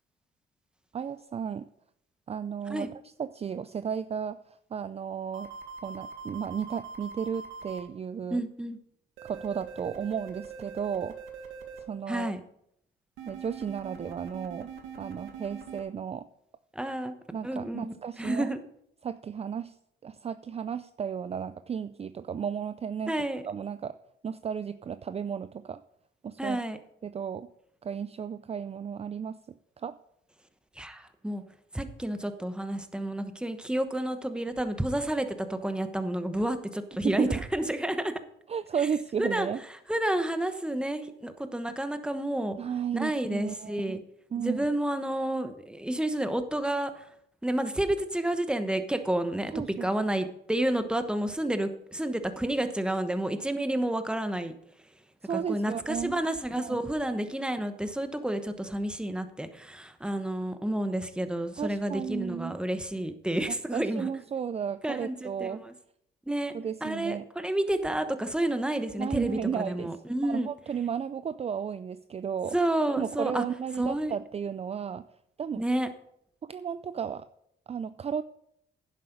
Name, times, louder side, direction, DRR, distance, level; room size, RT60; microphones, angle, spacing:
voice 1, 0.9-1.7 2.3-2.9 3.2-5.5 5.8-8.4 9.2-11.2 11.8-12.3 13.3-14.7 15.0-16.3 17.3-18.5 19.0-19.8 20.0-23.1 23.5-24.0 24.2-25.8 26.2-26.6 27.0-27.5 27.8-29.4 29.8-29.9 37.0-37.4 38.5-39.6 42.6-44.0 44.3-44.7 49.5-49.9 55.2-56.2 56.6-56.8 61.6-62.6 63.7-65.6 66.5-67.2 69.0-69.9 70.3-72.6 73.0-75.1 75.4-75.6 76.4-77.2 77.7-78.2, right 7 dB, 30° right, 12 dB, 0.4 m, -34 dB
sound 1, 5.3-7.8 9.2-11.8 13.2-15.8, right 6 dB, 90° right, 1.8 m, -42 dB
voice 2, 8.3-8.8 12.1-12.4 16.7-17.2 17.4-18.6 23.1-23.4 26.4-26.8 30.7-31.4 31.7-38.1 39.2-39.5 39.9-42.6 42.9-44.0 44.4-47.1 47.4-49.5 49.8-54.5 55.3-64.1 64.8-65.7 66.3-66.5 66.8-70.5 72.5-73.4 73.8-74.2 75.5-75.9, right 1 dB, 5° right, 9 dB, 1.1 m, -30 dB
10.5 x 7.8 x 5.3 m, 0.73 s
cardioid pair, 90°, 20 cm